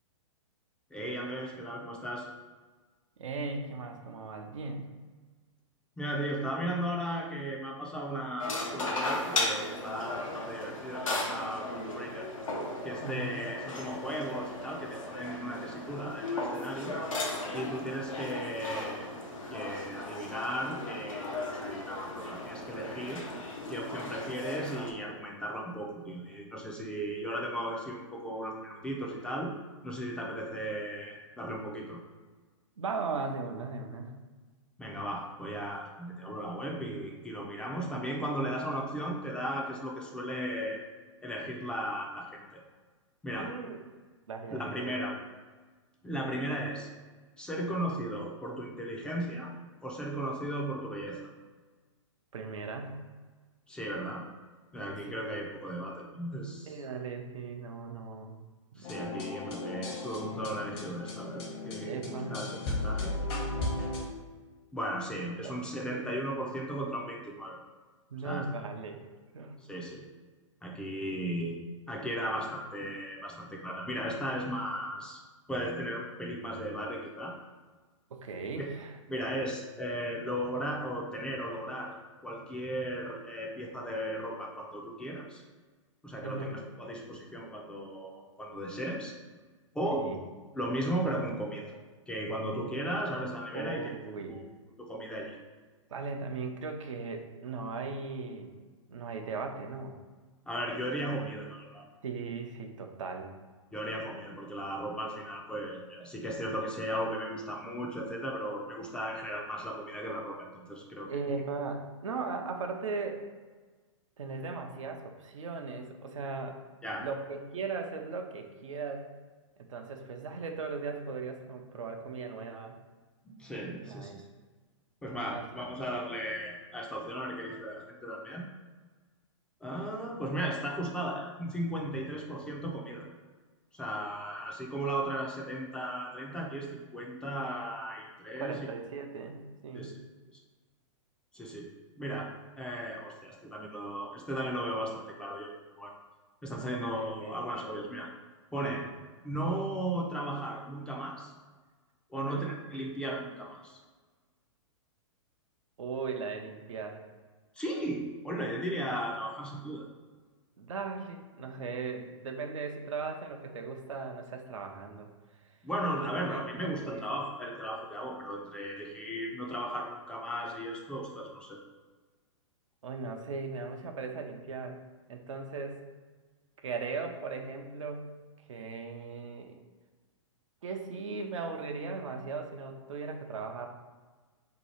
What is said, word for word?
Hey Andrés, ¿qué tal? ¿Cómo estás? Eh, ¿qué más? ¿Cómo vas? Bien. Mira, tío, estaba mirando ahora que me ha pasado una, una web que está bastante divertida, que está Blue Breaker, que es de, son como juegos y tal, que te ponen en una tesitura, en un escenario, y tú tienes que, que adivinar, eh, o sea, adivinar, no, tienes que elegir qué opción prefieres y argumentarla un poco. Y, y no sé si, yo ahora tengo así un poco unos minutitos y tal, no sé si te apetece darle un poquito. Va, va, va, de una, de una. Venga, va, voy a te abro la web y, y lo miramos. También cuando le das a una opción te da qué es lo que suele elegir la, la gente. Mira, Mm, Gracias, la gracias. primera. La primera es ser conocido por tu inteligencia o ser conocido por tu belleza. Primera. Sí, ¿verdad? Aquí creo que hay poco debate. Sí, Es- dale, sí, no, no. sí, aquí yo creo que todo el mundo lo ha elegido esta. ¿Qué Epa. tal el porcentaje? Bueno, sí, es un setenta y uno por ciento contra un veintinueve por ciento. O sea, No, dale. sí, sí. Aquí, aquí era bastante, bastante claro. Mira, esta es más. Puedes tener un pelín más de debate, quizá. Ok. Mira, es eh, lograr o tener o lograr cualquier eh, pieza de ropa cuando tú quieras. O sea, que lo tengas Ujú. a disposición cuando, cuando desees. Sí. O lo mismo, pero con comida. Que cuando tú quieras, abres la nevera y tienes Uy. tu, tu comida allí. Vale, también creo que no hay, no hay debate, ¿no? A ver, yo haría comida, la verdad. Sí, sí, total. Yo haría comida, porque la ropa al final, pues sí que es cierto que sea algo que me gusta mucho, etcétera, pero me gusta en general más la comida que la ropa, entonces creo que. Eh, va- no, a- aparte, tenés demasiadas opciones, o sea, lo Ya, que quieras es lo que quieras. Entonces, pues dale, todos los días podrías com- probar comida nueva. sí, sí, sí. ¿Sabes? Pues va, vamos a darle a esta opción a ver qué dice la gente también. Ah, pues mira, está ajustada, ¿eh? Un cincuenta y tres por ciento comida. O sea, así como la otra era setenta treinta, aquí es cincuenta y tres cuarenta y y... siete Sí, sí. sí, sí, sí. Sí, sí. Mira, eh, hostia, este también lo, este también lo veo bastante claro yo, pero bueno, me están saliendo algunas obvias. Mira, pone no trabajar nunca más o no tener que limpiar nunca más. Uy, la de limpiar. Sí, hola, yo diría trabajar sin duda. Dale, no sé, depende de si trabajas en lo que te gusta, no estás trabajando. Bueno, a ver, a mí me gusta el Y trabajo, el trabajo que hago, pero entre elegir no trabajar nunca más y esto, ostras, no sé. Uy, no sé, me da mucha pereza limpiar. Entonces, creo, por ejemplo, que, que sí me aburriría demasiado si no tuviera que trabajar.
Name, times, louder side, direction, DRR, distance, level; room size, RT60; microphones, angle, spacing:
voice 1, 0.9-2.3 6.0-12.3 12.8-17.0 17.5-19.1 19.5-23.2 23.7-29.5 29.8-32.0 34.8-40.8 41.2-42.6 43.2-43.5 44.5-45.1 46.0-46.9 47.4-49.5 49.8-51.3 53.7-54.2 54.7-56.8 58.8-63.1 64.7-67.6 68.2-68.4 69.7-70.1 70.6-71.6 71.9-75.2 75.5-77.3 78.6-78.7 79.1-82.0 82.2-85.4 86.0-89.1 89.7-90.1 90.5-91.7 92.1-93.9 94.3-94.4 94.8-95.4 100.5-101.9 103.7-111.2 116.8-117.1 123.4-124.3 125.0-128.4 129.6-133.1 133.7-138.6 139.7-140.0 141.3-141.7 142.0-145.9 146.4-148.1 148.5-148.8 149.2-151.3 152.1-153.8 157.5-159.9 165.6-171.6, right 1 dB, 5° left, -2 dB, 0.4 m, -36 dB
voice 2, 3.2-4.9 13.0-13.4 32.8-34.1 43.3-43.8 44.3-45.1 52.3-53.0 54.8-55.3 56.7-58.3 58.7-58.9 61.9-62.4 65.4-65.6 65.9-66.4 68.1-69.0 69.3-69.6 78.1-78.9 86.2-86.6 89.9-90.2 93.5-94.4 95.9-98.5 98.9-99.9 102.0-103.3 111.1-113.2 114.2-116.6 117.0-119.1 119.6-122.8 123.8-124.2 125.3-125.4 138.4-140.0 146.7-147.4 148.6-148.9 152.1-152.5 155.8-157.0 160.6-165.1 166.2-167.1 172.8-174.8 175.1-175.8 176.6-178.1 178.5-179.6 180.6-183.7, right 4 dB, 75° right, 4 dB, 0.5 m, -38 dB
sound 1, 8.4-24.9, left 2 dB, 85° left, 0.8 m, -36 dB
sound 2, 58.8-64.0, left 2 dB, 50° left, 1.0 m, -35 dB
2.9 x 2.4 x 4.2 m, 1.4 s
hypercardioid pair, 115°, 17 cm